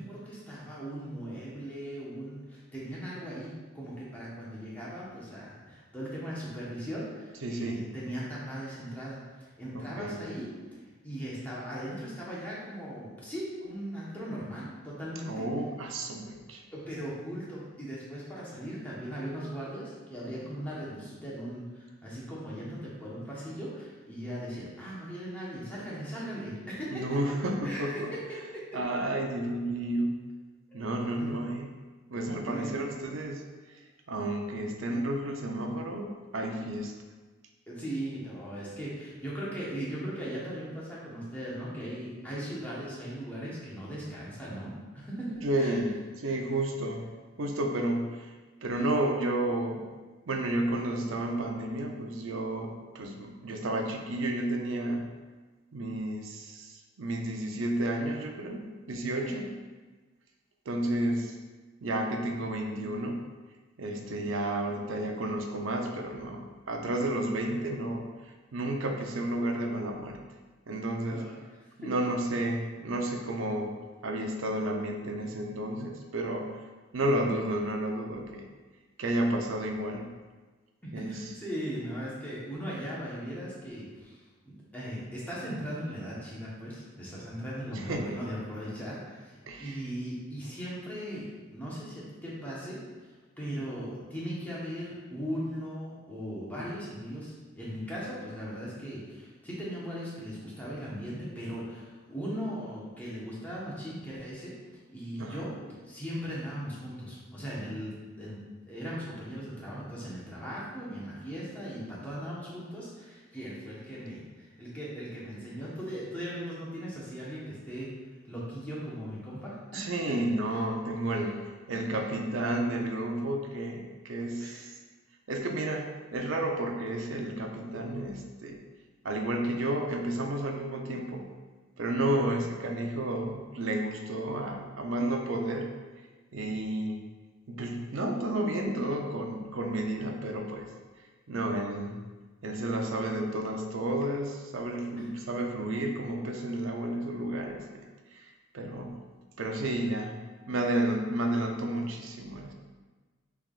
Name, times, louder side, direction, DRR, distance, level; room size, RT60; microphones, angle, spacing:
voice 1, 0.0-9.2 9.6-10.5 11.0-15.5 16.7-27.1 27.6-28.6 30.7-30.8 31.1-31.3 32.4-32.9 37.7-45.8 46.2-46.3 59.2-59.3 71.1-71.4 81.0-84.2 84.5-104.5 104.9-105.5 105.9-108.4 108.7-117.9 118.3-120.2 121.9-122.0 124.4-124.7 132.3-132.5, equal, 10° left, -7 dB, 1.1 m, -38 dB
voice 2, 7.4-7.9 9.7-10.3 15.3-16.6 26.9-28.1 28.7-30.2 30.7-31.8 32.1-33.4 33.7-33.8 34.1-36.9 45.4-47.0 47.4-48.3 48.6-49.8 50.3-55.1 55.7-59.5 60.7-61.3 61.8-63.3 63.8-68.1 68.5-70.2 70.7-71.3 71.8-73.7 74.0-76.5 76.9-78.5 79.0-80.1 80.9-81.2 87.7-88.2 89.5-89.8 105.2-105.5 119.7-124.7 125.3-128.6 129.0-131.2 131.8-135.7 136.3-137.0 137.5-140.7 141.3-142.0 142.4-147.9 148.1-148.9 149.4-150.2 150.5-152.5, right 1 dB, 75° right, 3 dB, 0.6 m, -31 dB
5.9 x 3.4 x 2.4 m, 1.3 s
head